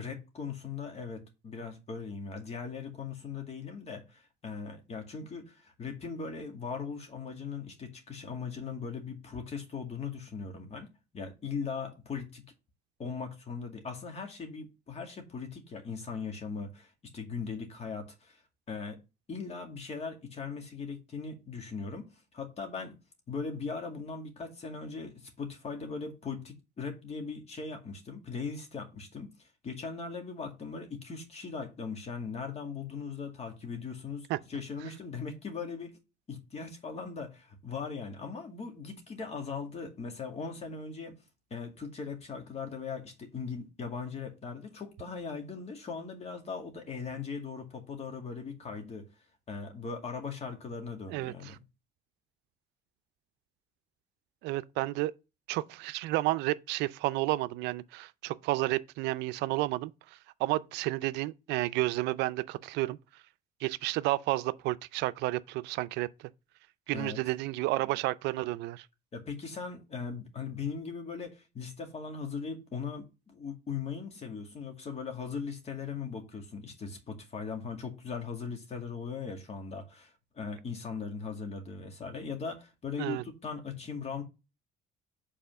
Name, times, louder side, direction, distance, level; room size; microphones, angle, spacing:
voice 1, 0.0-12.4 13.0-18.4 18.7-19.0 19.3-23.0 23.3-35.9 36.3-41.2 41.5-49.1 49.5-51.6 66.9-67.2 69.1-84.2, left 5 dB, 40° left, 2.1 m, -39 dB
voice 2, 51.1-51.6 54.4-55.1 55.5-59.9 60.4-63.0 63.6-66.1 66.9-68.9 83.0-83.2, right 18 dB, 90° right, 0.5 m, -31 dB
5.6 x 4.2 x 6.2 m
cardioid pair, 110°, 17 cm